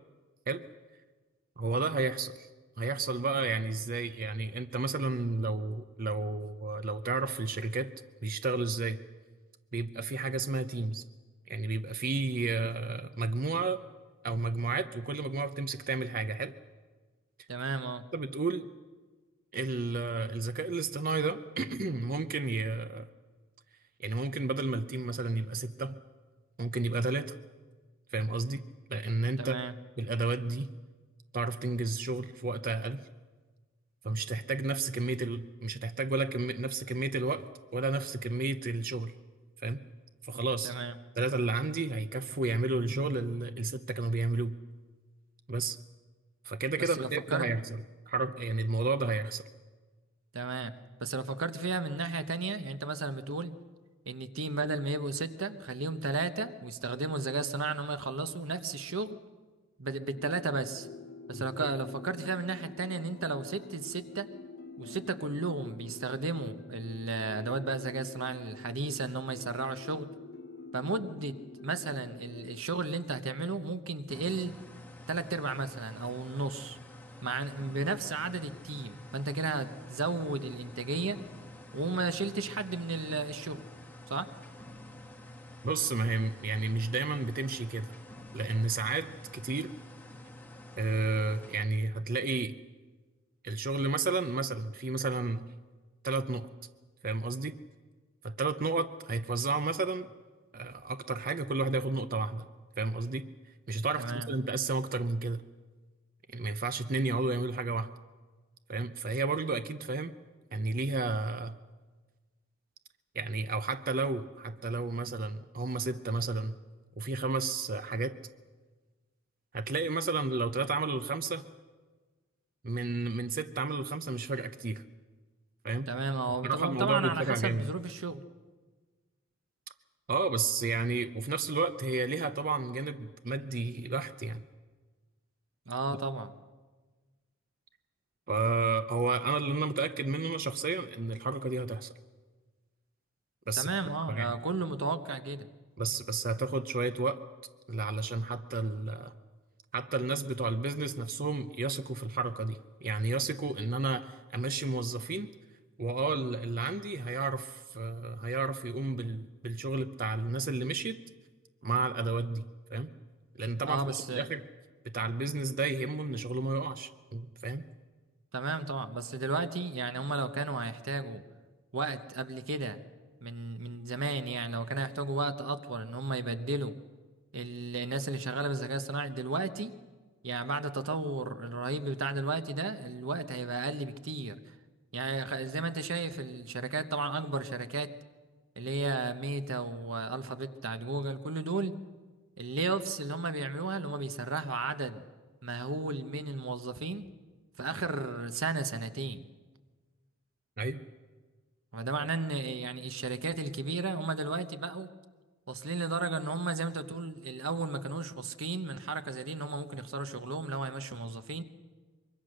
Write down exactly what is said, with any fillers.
حلو. هو ده هيحصل. هيحصل بقى يعني ازاي؟ يعني انت مثلا لو لو لو تعرف الشركات بيشتغلوا ازاي، بيبقى في حاجة اسمها تيمز. يعني بيبقى في آه، مجموعة او مجموعات، وكل مجموعة بتمسك تعمل حاجة. حلو. تمام اه. انت بتقول ال- الذكاء الاصطناعي ده ممكن ي... يعني ممكن بدل ما التيم مثلا يبقى ستة، ممكن يبقى ثلاثة. فاهم قصدي؟ لأن أنت تمام. بالأدوات دي تعرف تنجز شغل في وقت أقل. فمش تحتاج نفس كمية ال... مش هتحتاج ولا كمية نفس كمية الوقت ولا نفس كمية الشغل. فاهم؟ فخلاص، تمام. الثلاثة اللي عندي هيكفوا يعملوا الشغل اللي الستة كانوا بيعملوه بس. فكده كده بس لو ده ده فكرت. هيحصل حرك، يعني الموضوع ده هيحصل. تمام، بس لو فكرت فيها من ناحية تانية، يعني انت مثلا بتقول ان التيم بدل ما يبقوا ستة خليهم ثلاثة ويستخدموا الذكاء الصناعي ان هم يخلصوا نفس الشغل بال- بالتلاتة بس. بس لو ك- لو فكرت فيها من الناحية التانية، ان انت لو سبت الستة والستة كلهم بيستخدموا الادوات بقى الذكاء الصناعي الحديثة ان هم يسرعوا الشغل، فمدة مثلا ال- الشغل اللي انت هتعمله ممكن تقل تلات ارباع مثلا او النص مع بنفس عدد التيم. فانت كده هتزود الانتاجية وما شلتش حد من ال- الشغل، صح؟ بص، ما هي يعني مش دايما بتمشي كده. لأن ساعات كتير آه يعني هتلاقي الشغل مثلا مثلا في مثلا ثلاث نقط. فاهم قصدي؟ فالثلاث نقط هيتوزعوا مثلا آه أكتر حاجة كل واحد ياخد نقطة واحدة. فاهم قصدي؟ مش هتعرف مثلا تمام. تقسم أكتر من كده. يعني ما ينفعش اتنين يقعدوا يعملوا حاجة واحدة. فاهم؟ فهي برضو أكيد فاهم يعني ليها. يعني او حتى لو حتى لو مثلا هم ستة مثلا وفي خمس حاجات، هتلاقي مثلا لو ثلاثة عملوا الخمسة من من ستة عملوا الخمسة مش فارقة كتير. فاهم؟ تمام، هو بصراحة بط- الموضوع طبعا على بيتراجع حسب ظروف جامد. الشغل. اه بس يعني وفي نفس الوقت هي ليها طبعا جانب مادي بحت يعني. اه طبعا. فهو انا اللي انا متأكد منه انا شخصيا ان الحركة دي هتحصل. بس تمام اه، ده يعني كله متوقع كده. بس بس هتاخد شوية وقت علشان حتى ال حتى الناس بتوع البيزنس نفسهم يثقوا في الحركة دي. يعني يثقوا ان انا امشي موظفين، واه اللي عندي هيعرف آه، هيعرف يقوم بال- بالشغل بتاع الناس اللي مشيت مع الادوات دي. فاهم؟ لان طبعا في اه الأول بس. وفي الاخر بتاع البيزنس ده يهمه ان شغله ما يقعش. فاهم؟ تمام طبعا، بس دلوقتي يعني هما لو كانوا هيحتاجوا وقت قبل كده من من زمان، يعني لو كانوا هيحتاجوا وقت اطول ان هما يبدلوا ال- الناس اللي شغاله بالذكاء الصناعي دلوقتي، يعني بعد التطور الرهيب بتاع دلوقتي ده الوقت هيبقى اقل بكتير. يعني خ- زي ما انت شايف الشركات، طبعا اكبر شركات اللي هي ميتا والفابت بتاعت جوجل، كل دول اللي اوفس اللي هم بيعملوها اللي هم بيسرحوا عدد مهول من الموظفين في اخر سنة سنتين. ايوه. وده معناه ان يعني الشركات الكبيرة هم دلوقتي بقوا واصلين لدرجة ان هم زي ما انت بتقول الاول ما كانوش واثقين من حركة زي دي ان هم ممكن يخسروا شغلهم لو هيمشوا موظفين.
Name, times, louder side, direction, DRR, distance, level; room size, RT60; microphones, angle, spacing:
voice 1, 1.6-2.5 2.8-7.9 8.2-9.0 9.7-11.0 11.5-13.8 14.2-16.5 18.1-18.7 19.5-23.1 24.0-26.0 26.6-27.4 28.1-28.6 28.9-29.6 30.0-30.7 31.3-33.0 34.0-37.5 37.7-39.1 39.6-39.8 40.2-40.7 41.2-44.6 45.5-45.8 46.4-49.4 85.6-87.9 88.3-89.7 90.8-92.5 93.4-95.5 96.0-96.5 97.0-97.5 98.2-100.1 100.5-102.5 102.8-103.2 103.7-105.4 106.3-107.9 108.7-110.1 110.5-111.6 113.1-116.6 117.0-118.2 119.5-121.5 122.6-124.8 125.6-125.9 126.4-127.7 130.1-134.4 138.3-141.9 143.5-143.7 144.1-144.3 145.8-147.2 147.7-149.1 149.7-155.3 155.8-161.0 161.6-162.4 162.7-162.9 163.3-164.4 164.8-167.7 200.6-200.8, right 3 dB, 45° right, 11 dB, 0.7 m, -32 dB
voice 2, 17.5-18.0 29.4-29.7 40.6-40.9 46.8-47.5 50.3-50.7 51.0-53.5 54.1-59.2 59.8-60.9 61.3-64.3 64.8-70.1 70.7-71.3 71.6-74.6 75.1-76.8 77.2-81.2 81.7-83.6 84.1-84.3 104.0-104.3 125.9-128.2 135.7-136.3 143.6-145.5 163.7-164.3 168.3-171.2 171.7-172.8 173.2-176.7 177.3-179.7 180.2-184.4 184.9-187.9 188.6-191.7 192.4-195.0 195.4-197.1 197.6-199.3 201.7-204.9 205.5-211.4, right 3 dB, 85° right, 11 dB, 1.1 m, -34 dB
sound 1, 60.1-72.6, left 3 dB, 50° left, 1.2 m, -47 dB
sound 2, 74.1-91.6, left 1 dB, 10° left, 1.3 m, -49 dB
24.5 x 23.5 x 6.5 m, 1.3 s
head